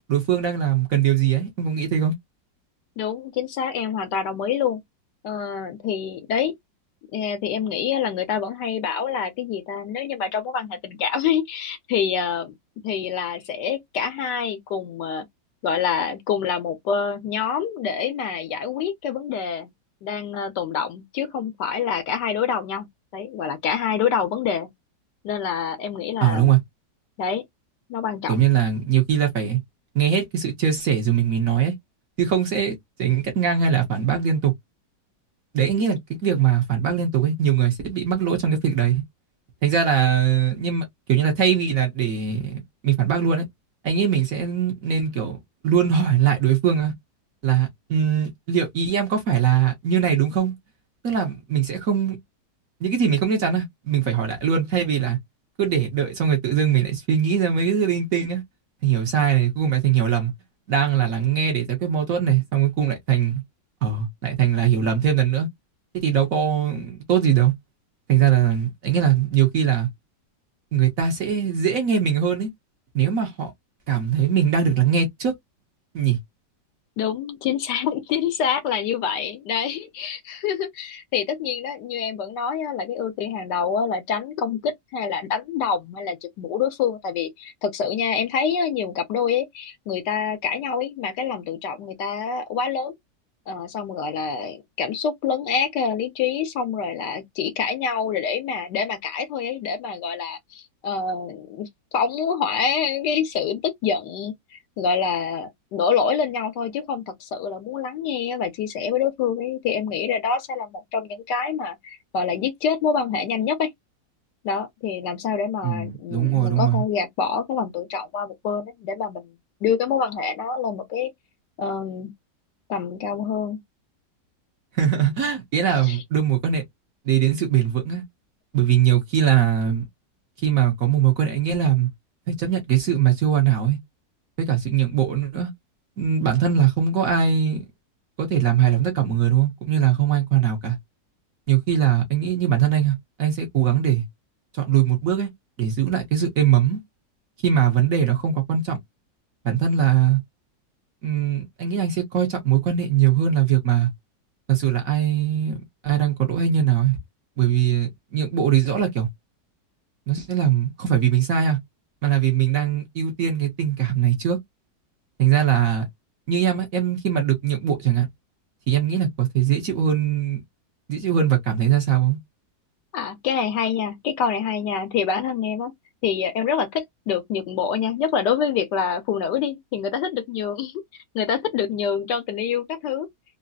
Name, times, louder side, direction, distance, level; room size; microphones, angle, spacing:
voice 1, 0.1-2.1 26.2-26.6 28.3-29.6 29.9-31.7 32.2-34.5 35.5-39.0 39.6-43.5 43.8-46.9 47.4-50.5 51.0-52.2 52.8-55.2 55.6-58.4 58.8-60.3 60.7-63.4 63.8-65.5 66.0-67.5 68.1-69.9 70.7-72.5 72.9-73.5 73.9-75.3 75.9-76.2 115.6-116.8 124.8-126.6 127.1-128.0 128.5-129.8 130.4-131.9 132.3-133.8 134.5-135.5 136.0-137.6 138.2-140.8 141.5-144.0 144.6-145.3 145.6-146.8 147.4-148.8 149.4-150.2 151.0-153.9 154.5-157.0 157.4-159.1 160.1-161.6 162.0-164.4 165.2-165.9 166.3-168.1 168.7-170.4 170.9-172.2, right 9 dB, 55° right, 1.1 m, -21 dB
voice 2, 3.0-4.8 5.2-6.5 7.1-12.5 12.8-15.3 15.6-19.7 20.0-22.9 23.1-24.7 25.2-26.5 27.2-27.4 27.9-28.5 77.0-92.9 93.5-113.7 114.4-119.3 119.6-121.1 121.6-122.1 122.7-123.6 125.8-126.0 172.9-175.7 176.0-180.8 181.1-183.1, left 7 dB, 70° left, 1.3 m, -26 dB
3.9 x 2.0 x 2.3 m
omnidirectional pair, 2.0 m